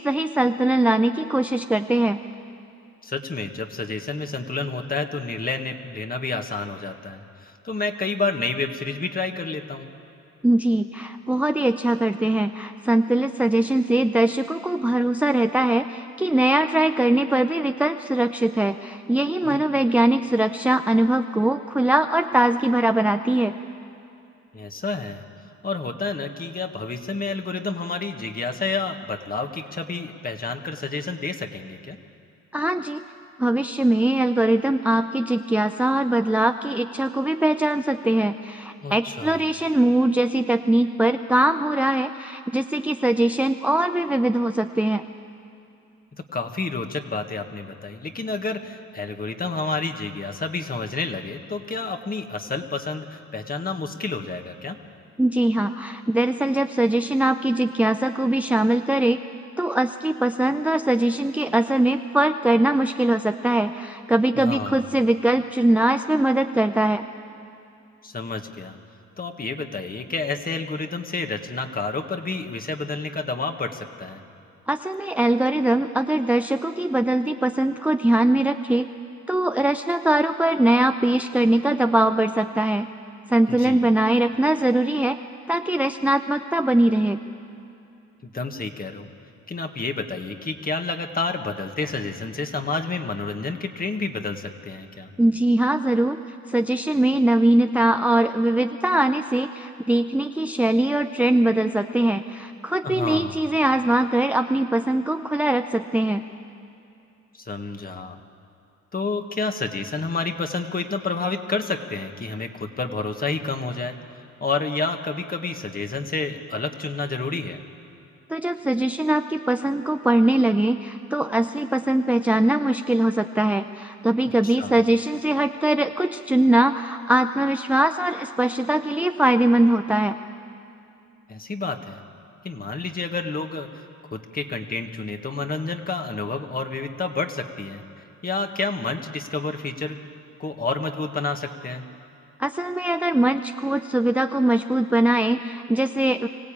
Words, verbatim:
सही संतुलन लाने की कोशिश करते हैं। सच में जब सजेशन में संतुलन होता है तो निर्णय ने लेना भी आसान हो जाता है। तो मैं कई बार नई वेब सीरीज भी ट्राई कर लेता हूँ। जी, बहुत ही अच्छा करते हैं। संतुलित सजेशन से दर्शकों को भरोसा रहता है कि नया ट्राई करने पर भी विकल्प सुरक्षित है। यही हम्म, मनोवैज्ञानिक सुरक्षा अनुभव को खुला और ताजगी भरा बनाती है। ऐसा है। और होता है ना कि क्या भविष्य में एल्गोरिदम हमारी जिज्ञासा या बदलाव की इच्छा भी पहचान कर सजेशन दे सकेंगे क्या? हाँ जी, भविष्य में एल्गोरिदम आपकी जिज्ञासा और बदलाव की इच्छा को भी पहचान सकते हैं। अच्छा। एक्सप्लोरेशन मूड जैसी तकनीक पर काम हो रहा है, जिससे कि सजेशन और भी विविध हो सकते हैं। ये तो काफी रोचक बातें आपने बताई। लेकिन अगर एल्गोरिदम हमारी जिज्ञासा भी समझने लगे तो क्या अपनी असल पसंद पहचानना मुश्किल हो जाएगा क्या? जी हाँ, दरअसल जब सजेशन आपकी जिज्ञासा को भी शामिल करे, तो असली पसंद और सजेशन के असर में फर्क करना मुश्किल हो सकता है। कभी-कभी खुद हाँ, से विकल्प चुनना इसमें मदद करता है। समझ गया। तो आप ये बताइए, क्या ऐसे एल्गोरिदम से रचनाकारों पर भी विषय बदलने का दबाव पड़ सकता है? असल में एल्गोरिदम अगर दर्शकों की बदलती पसंद को ध्यान में रखे, तो रचनाकारों पर नया पेश करने का दबाव बढ़ सकता है। संतुलन जी, बनाए रखना जरूरी है ताकि रचनात्मकता बनी रहे। एकदम सही कह रहे हो। लेकिन आप ये बताइए कि क्या लगातार बदलते सजेशन से समाज में मनोरंजन के ट्रेंड भी बदल सकते हैं क्या? जी हाँ, जरूर। सजेशन में नवीनता और विविधता आने से देखने की शैली और ट्रेंड बदल सकते हैं। खुद भी नई हाँ, चीजें आजमा कर अपनी पसंद को खुला रख सकते हैं। समझा। तो क्या सजेशन हमारी पसंद को इतना प्रभावित कर सकते हैं कि हमें खुद पर भरोसा ही कम हो जाए? और या कभी-कभी सजेशन से अलग चुनना ज़रूरी है? तो जब सजेशन आपकी पसंद को पढ़ने लगे, तो असली पसंद पहचानना मुश्किल हो सकता है। कभी-कभी अच्छा, सजेशन से हटकर कुछ चुनना आत्मविश्वास और स्पष्टता के लिए फायदेमंद होता है। ऐसी बात है। लेकिन मान लीजिए अगर लोग खुद के कंटेंट चुने तो मनोरंजन का अनुभव और विविधता बढ़ सकती है। या क्या मंच डिस्कवर फीचर को और मजबूत बना सकते हैं? असल में अगर मंच खोज सुविधा को मजबूत बनाए, जैसे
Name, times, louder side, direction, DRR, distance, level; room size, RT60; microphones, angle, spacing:
voice 1, 0.0-2.2 10.4-23.6 32.5-33.0 33.4-45.0 55.2-59.2 59.6-67.0 74.7-78.9 79.3-82.9 83.3-85.2 85.5-87.2 95.2-96.2 96.5-106.2 118.3-130.2 142.4-146.3, right 1 dB, 5° right, 7 dB, 0.6 m, -21 dB
voice 2, 3.0-9.9 19.4-19.6 24.5-25.2 25.6-32.0 38.8-39.4 46.1-54.8 64.3-64.8 68.0-68.8 69.2-74.2 83.5-83.9 88.2-89.1 89.5-95.1 102.8-103.3 107.3-108.2 108.9-117.6 124.4-124.8 131.3-132.0 132.4-133.8 134.1-137.8 138.2-140.0 140.4-141.8, left 3 dB, 30° left, 6 dB, 1.7 m, -29 dB
24.5 x 17.0 x 8.8 m, 2.6 s
cardioid pair, 90°, 30 cm